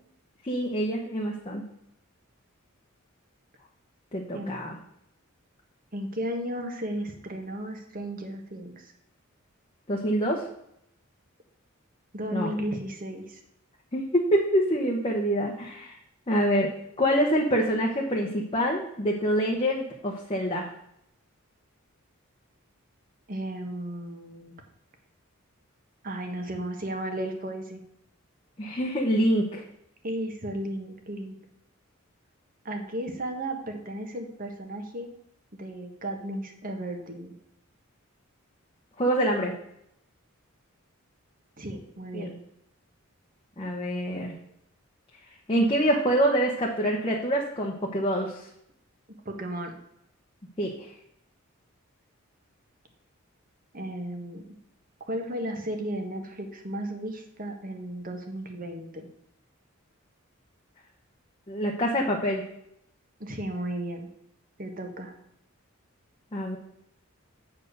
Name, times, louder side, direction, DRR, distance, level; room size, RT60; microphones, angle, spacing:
voice 1, 0.4-1.6 4.1-4.8 9.9-10.4 12.3-12.5 13.9-16.0 16.3-16.7 17.0-20.7 28.6-29.6 39.0-39.5 42.1-42.3 43.6-44.4 45.5-48.5 50.6-50.9 61.5-62.4 66.3-66.6, equal, 25° left, -1 dB, 0.9 m, -26 dB
voice 2, 4.3-4.6 5.9-8.9 12.1-13.4 23.3-24.5 26.0-27.8 30.0-31.4 32.6-35.1 35.6-37.3 41.6-42.3 49.2-49.7 53.7-54.6 55.1-59.1 63.2-64.1 64.6-65.1, right 1 dB, 40° right, 5 dB, 1.3 m, -34 dB
8.2 x 4.3 x 6.6 m, 0.77 s
head